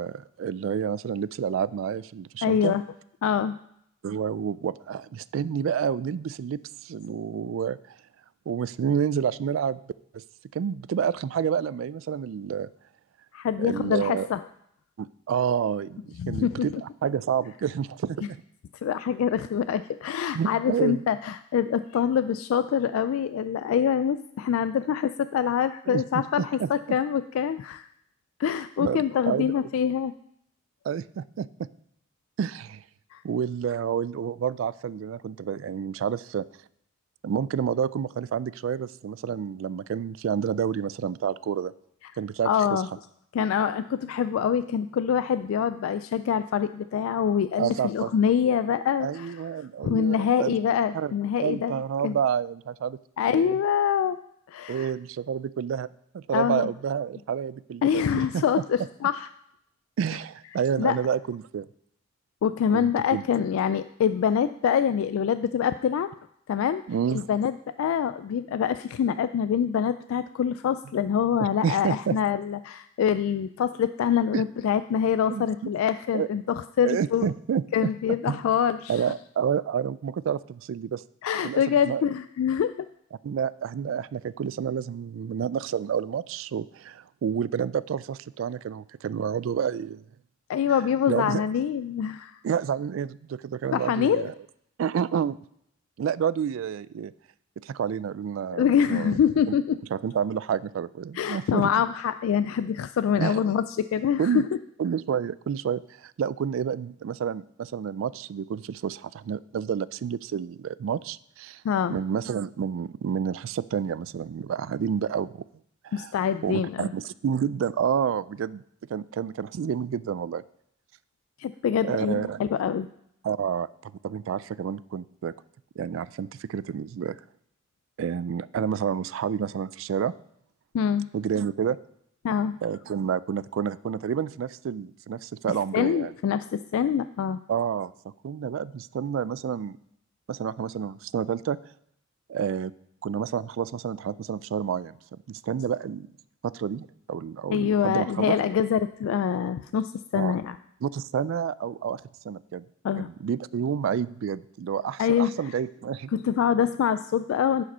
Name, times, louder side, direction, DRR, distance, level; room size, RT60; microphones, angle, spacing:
voice 1, 0.0-2.7 4.0-8.0 8.5-9.8 10.1-10.2 10.5-12.7 13.6-14.3 15.0-18.4 20.3-21.0 25.9-27.0 28.8-29.5 30.8-31.7 32.4-32.8 33.2-36.5 37.2-41.7 42.2-42.8 47.6-48.1 49.0-50.6 50.9-51.1 51.4-53.0 53.3-53.6 54.7-55.9 56.1-58.5 60.0-61.7 62.7-63.2 66.9-67.3 71.4-72.2 74.3-74.4 75.3-75.4 76.1-76.3 76.8-77.6 78.3-78.4 78.9-81.0 81.4-82.0 83.2-90.0 91.1-91.4 92.4-94.3 94.8-95.4 96.0-97.1 97.6-99.2 99.5-99.6 99.9-101.7 103.2-103.4 104.2-104.5 104.8-111.6 111.9-115.5 115.8-116.1 116.4-118.6 118.9-120.4 121.8-122.4 123.2-125.3 125.8-127.2 128.0-130.1 131.1-131.8 132.6-136.1 137.5-139.8 140.3-141.6 142.3-142.7 143.0-146.1 146.4-148.4 150.1-150.4 150.8-152.7 153.0-156.1, right 7 dB, 70° right, 18 dB, 0.3 m, -29 dB
voice 2, 2.4-2.8 3.2-3.6 13.3-14.4 16.2-16.8 18.8-27.9 28.4-30.1 33.1-33.2 42.4-42.9 43.3-49.4 49.8-51.7 52.0-52.1 53.2-54.2 54.5-54.9 56.3-56.7 57.8-59.3 60.8-61.0 62.4-66.1 66.5-66.8 67.1-77.3 77.7-79.1 81.2-82.7 90.5-92.4 93.7-94.3 98.5-99.8 101.1-104.4 111.6-111.9 115.9-116.9 121.4-122.9 130.7-131.1 132.2-132.6 135.7-137.4 147.5-150.6 152.8-153.1 155.0-155.3 156.1-157.6, left 8 dB, 85° left, 12 dB, 0.3 m, -25 dB
10.0 x 5.0 x 5.5 m, 0.72 s
head